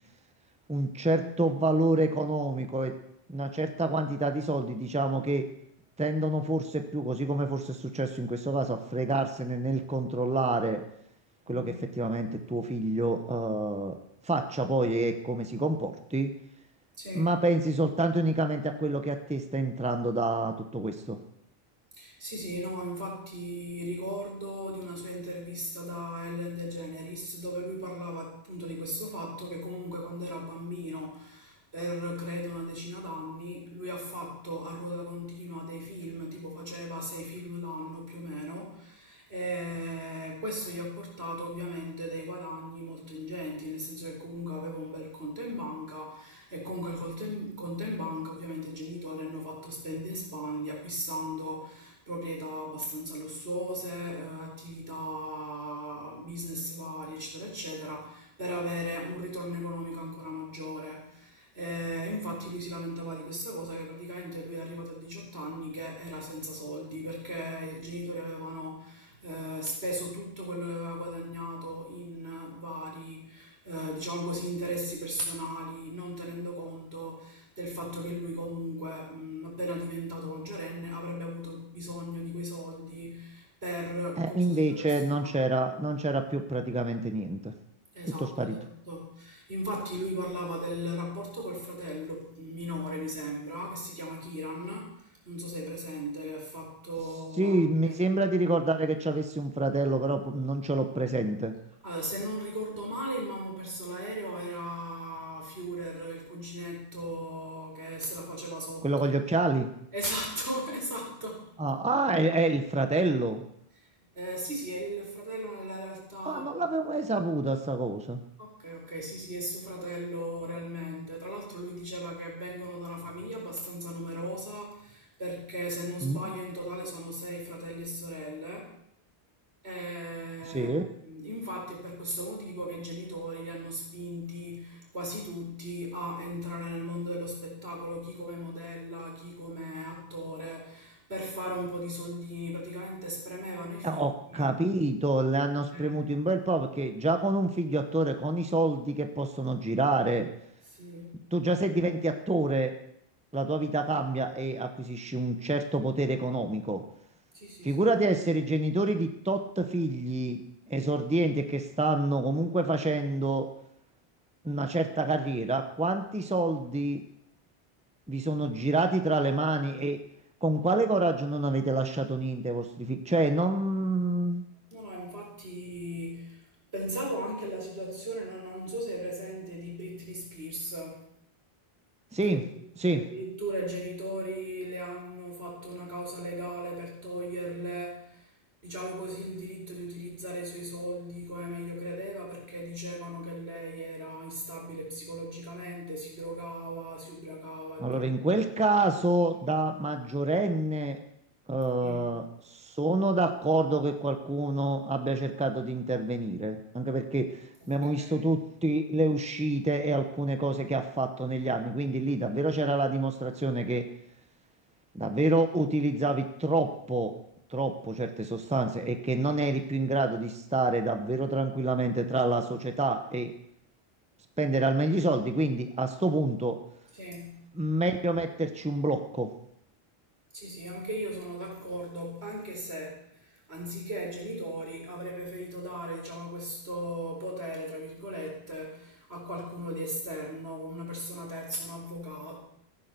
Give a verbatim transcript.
un certo valore economico e una certa quantità di soldi, diciamo che tendono forse più, così come forse è successo in questo caso, a fregarsene nel controllare quello che effettivamente tuo figlio eh, faccia poi e come si comporti, ma Sì. pensi soltanto e unicamente a quello che a te sta entrando da tutto questo. Sì, sì, no, infatti ricordo di una sua intervista da Ellen DeGeneres dove lui parlava appunto di questo fatto che comunque quando era bambino, per credo una decina d'anni, lui ha fatto a ruota continua dei film, tipo faceva sei film l'anno più o meno, e questo gli ha portato ovviamente dei guadagni molto ingenti, nel senso che comunque aveva un bel conto in banca e con quel conto in, conto in banca ovviamente i genitori hanno fatto spende e spandi acquistando proprietà abbastanza lussuose, eh, attività, business vari, eccetera, eccetera, per avere un ritorno economico ancora maggiore. E infatti lui si lamentava di questa cosa, che praticamente lui è arrivato a diciotto anni che era senza soldi perché i genitori avevano eh, speso tutto quello che aveva guadagnato in vari, eh, diciamo così, interessi personali, non tenendo conto del fatto che lui comunque, mh, appena diventato maggiorenne, avrebbe avuto bisogno di quei soldi per Eh, invece non costruirsi. c'era non c'era più praticamente niente, tutto Esatto, sparito. esatto. Infatti lui parlava del rapporto col fratello minore, mi sembra, che si chiama Kiran, non so se è presente, che ha Sì, fatto... mi sembra di ricordare che ci avessi un fratello, però p- non ce l'ho presente. Allora, se non ricordo male, il mamma perso l'aereo era Führer, il cuginetto che se la faceva Quello con gli sotto. occhiali? Esatto, esatto. Ah, ah, è, è il fratello. Eh, sì, sì, è il fratello nella Ah, non realtà. l'avevo mai saputa sta cosa. Ok, ok, sì, sì, è suo fratello realmente. Tra l'altro lui diceva che vengono da una famiglia abbastanza numerosa, perché se non Mm? sbaglio in totale sono sei fratelli e sorelle. E, Sì. infatti è per questo motivo che i genitori li hanno spinti quasi tutti a entrare nel mondo dello spettacolo, chi come modella, chi come attore, per fare un po' di soldini, praticamente spremevano i Eh, Ho figli. capito, le hanno spremuto un bel po' perché già con un figlio attore, con i soldi che possono girare, Sì, tu già se diventi attore, la tua vita cambia e acquisisci un certo potere economico. sì, sì, sì. Figurati essere i genitori di tot figli esordienti e che stanno comunque facendo una certa carriera, quanti soldi vi sono girati tra le mani e con quale coraggio non avete lasciato niente ai vostri figli? Cioè, non... No, no, infatti pensavo anche alla situazione, non, non so se è presente, di Britney Spears. Sì, sì. Addirittura i genitori le hanno fatto una causa legale per toglierle, diciamo così, il diritto di utilizzare i suoi soldi come meglio credeva, perché dicevano che lei era instabile psicologicamente, si drogava, si ubriacava e via Allora, in quel dicendo. caso, da maggiorenne, Mm. eh, sono d'accordo che qualcuno abbia cercato di intervenire, anche perché abbiamo Ok. visto tutte le uscite e alcune cose che ha fatto negli anni, quindi lì davvero c'era la dimostrazione che davvero utilizzavi troppo, troppo certe sostanze e che non eri più in grado di stare davvero tranquillamente tra la società e spendere al meglio i soldi, quindi a sto punto Sì. meglio metterci un blocco. Sì, sì, anche io sono d'accordo, anche se anziché ai genitori avrei preferito dare, diciamo, questo potere, tra virgolette, a qualcuno di esterno, una persona terza, un avvocato,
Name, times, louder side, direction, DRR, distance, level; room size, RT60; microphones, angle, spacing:
voice 1, 0.7-2.9 3.3-5.4 6.0-10.8 11.5-14.0 14.2-16.3 17.1-21.2 84.2-87.5 88.2-88.5 97.4-101.5 108.8-109.7 111.6-113.4 116.2-118.2 126.0-126.2 130.5-130.8 143.8-150.3 151.3-152.7 153.3-156.8 157.6-160.4 160.7-163.5 164.4-167.0 168.1-170.0 170.4-174.4 182.1-182.4 182.8-183.0 197.8-201.0 201.5-213.9 214.9-217.1 217.5-223.3 224.4-226.6 227.6-229.3, right 2 dB, 5° right, 8 dB, 1.0 m, -28 dB
voice 2, 11.5-11.9 17.0-17.3 22.0-85.3 87.9-97.9 101.8-109.2 109.9-111.6 114.1-116.6 118.4-128.7 129.6-130.7 131.1-144.0 144.3-144.6 145.7-146.0 150.7-151.1 157.3-158.0 174.7-176.5 176.7-181.0 182.2-182.6 182.9-188.3 188.6-198.0 198.3-198.4 201.8-202.1 207.9-208.3 226.9-227.3 230.3-242.4, equal, 80° right, -1 dB, 4.8 m, -37 dB
15.0 x 9.9 x 6.9 m, 0.72 s
omnidirectional pair, 1.1 m